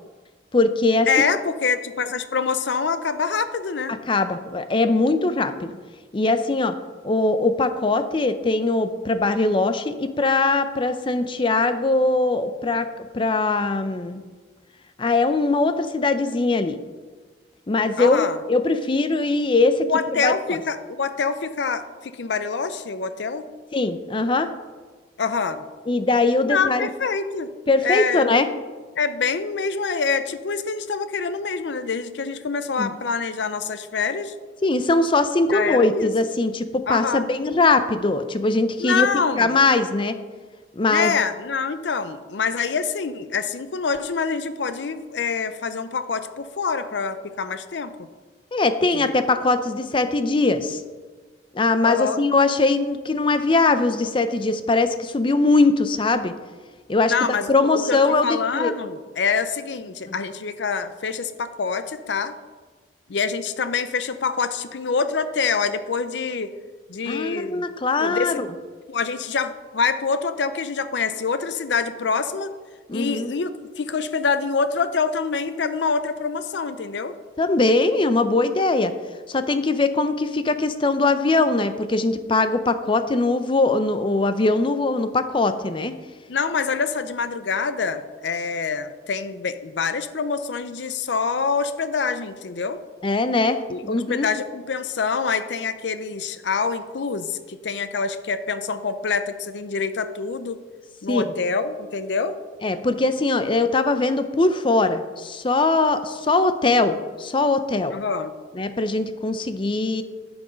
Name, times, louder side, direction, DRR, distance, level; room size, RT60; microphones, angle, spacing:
voice 1, 0.5-1.1 4.1-5.8 6.1-6.8 7.0-12.9 13.1-14.2 15.0-16.8 17.7-19.9 20.2-20.6 23.7-24.5 25.9-26.9 27.7-28.5 32.8-32.9 34.6-39.1 39.4-40.2 40.8-41.1 48.5-50.8 51.5-56.3 56.9-58.7 60.1-60.2 67.1-68.5 72.9-73.3 77.4-78.9 79.3-85.9 93.0-94.3 101.1-101.3 102.6-108.0 108.6-110.0, left 3 dB, 30° left, 11 dB, 0.5 m, -21 dB
voice 2, 1.1-3.9 18.0-18.4 19.8-23.5 25.2-25.6 26.5-27.5 27.8-28.3 29.0-34.3 35.5-36.1 36.9-37.2 38.8-39.6 40.9-47.9 48.9-49.1 51.8-52.2 57.0-62.4 63.1-66.5 66.9-67.6 68.0-68.4 68.9-72.5 72.9-73.5 73.8-77.1 86.3-92.8 93.7-100.6 101.0-102.4 107.9-108.3, left 5 dB, 75° left, 12 dB, 0.5 m, -25 dB
10.5 x 6.2 x 5.1 m, 1.4 s
head